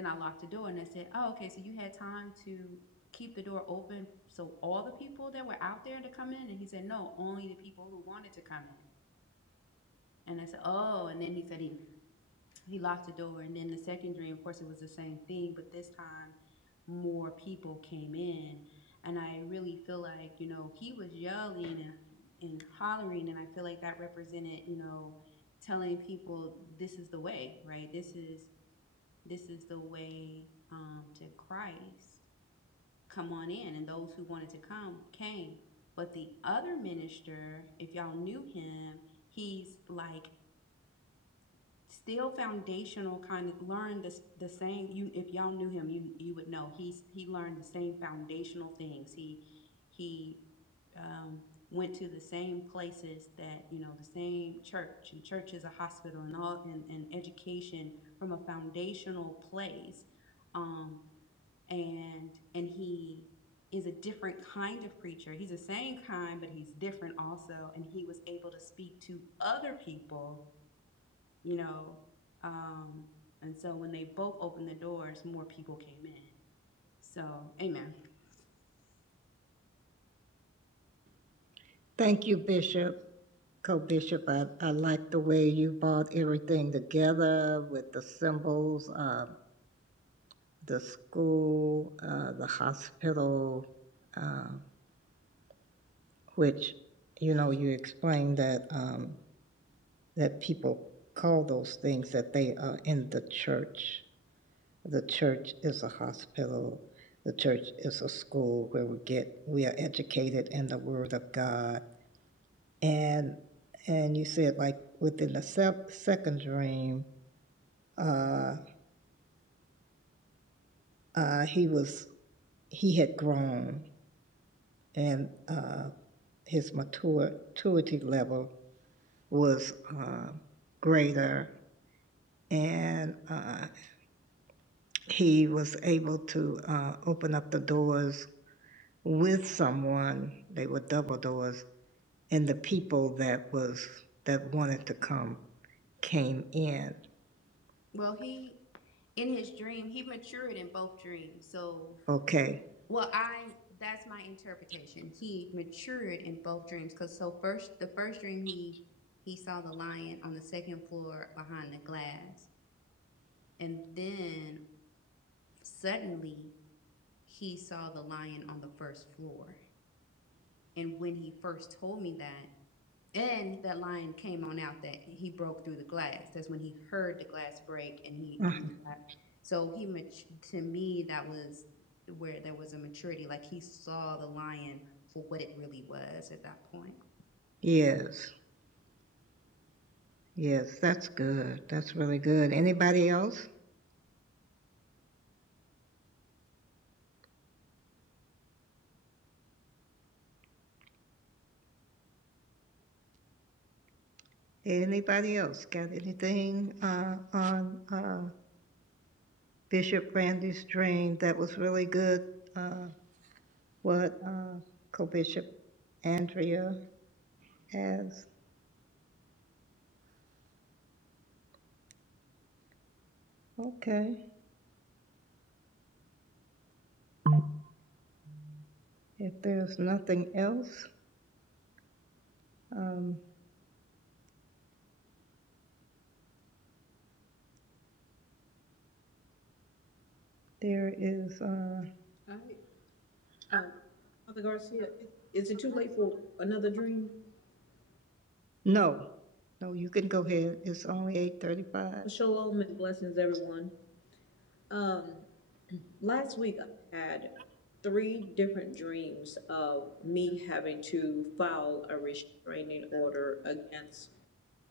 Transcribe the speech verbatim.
And I locked the door and I said, oh, okay, so you had time to keep the door open so all the people that were out there to come in? And he said, no, only the people who wanted to come in. And I said, oh, and then he said he, he locked the door. And then the second dream, of course, it was the same thing, but this time more people came in. And I really feel like, you know, he was yelling and, and hollering, and I feel like that represented, you know, telling people this is the way, right? This is This is the way um, to Christ. Come on in. And those who wanted to come came. But the other minister, if y'all knew him, he's like still foundational, kind of learned the, the same. You, if y'all knew him, you you would know he's he learned the same foundational things. He he um, went to the same places that, you know, the same church, and church is a hospital, and all, and, and education from a foundational place, um, and and he is a different kind of preacher. He's the same kind, but he's different also, and he was able to speak to other people, you know, um, and so when they both opened the doors, more people came in. So, amen. Thank you, Bishop. Co-Bishop, I, I like the way you brought everything together with the symbols, uh, the school, uh, the hospital, uh, which, you know, you explained that um, that people call those things that they are in the church. The church is a hospital. The church is a school where we get, we are educated in the Word of God. And and you said, like, within the se- second dream, uh, uh, he was, he had grown, and uh, his mature, maturity level was uh, greater, and uh, he was able to uh, open up the doors with someone. They were double doors. And the people that was that wanted to come came in. Well, he, in his dream, he matured in both dreams. So okay. Well, I that's my interpretation. He matured in both dreams, because so first the first dream he he saw the lion on the second floor behind the glass, and then suddenly he saw the lion on the first floor. And when he first told me that, and that lion came on out, that he broke through the glass. That's when he heard the glass break, and he. Mm-hmm. So he, to me, that was where there was a maturity. Like, he saw the lion for what it really was at that point. Yes. Yes, that's good. That's really good. Anybody else? Anybody else got anything uh, on uh, Bishop Randy's dream that was really good? Uh, what uh, Co-Bishop Andrea has? Okay. If there's nothing else, um, there is, uh, I, uh, Mother Garcia, is it too late for another dream? No, no, you can go ahead. It's only eight thirty-five. Shalom and blessings, everyone. Um, last week I had three different dreams of me having to file a restraining order against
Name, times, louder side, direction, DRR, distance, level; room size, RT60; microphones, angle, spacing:
voice 1, 0.0-2.8 3.1-4.1 4.3-8.8 10.3-11.8 12.7-16.4 16.9-22.0 22.4-25.1 25.6-28.4 29.2-31.9 33.1-35.6 36.0-39.0 39.3-40.2 41.9-49.4 49.9-50.4 50.9-51.4 51.7-57.9 58.2-60.0 60.5-61.0 61.7-63.2 63.7-70.4 71.4-72.0 72.4-73.0 73.4-76.4 77.1-78.0 147.9-148.5 149.2-152.0 152.9-158.8 159.3-162.3 163.6-164.6 165.6-166.5 167.3-169.6 170.8-172.5 173.1-178.9 179.4-181.6 182.1-184.8 185.1-187.0, left 2 dB, 75° left, 9 dB, 1.4 m, -40 dB
voice 2, 82.0-82.9 83.6-89.3 90.7-93.6 94.1-94.6 96.3-96.7 97.2-99.2 100.2-100.8 101.2-104.0 104.8-106.8 107.2-111.8 112.8-113.3 113.8-114.7 115.0-117.0 118.0-118.6 121.1-122.0 122.7-123.8 124.9-125.9 126.5-128.5 129.3-130.4 130.8-131.5 132.5-133.9 135.1-138.3 138.7-141.6 142.3-145.4 146.0-146.9 152.1-152.6 178.4-178.7 187.6-188.3 190.4-193.5 204.6-208.3 209.7-212.2 212.5-212.9 213.8-214.6 214.9-215.4 216.0-216.8 217.7-218.2 223.6-224.2 227.2-227.4 228.3-228.6 229.2-230.9 232.7-233.2 240.6-241.9 243.5-243.7 248.6-249.0 249.6-252.1, right 3 dB, 40° right, 14 dB, 0.6 m, -31 dB
voice 3, 244.3-245.1 245.3-247.1 252.0-253.7 254.7-255.2 255.7-256.7 256.9-257.3 257.8-264.1, left 2 dB, 60° left, 10 dB, 1.2 m, -34 dB
14.5 x 14.0 x 6.0 m, 0.75 s
head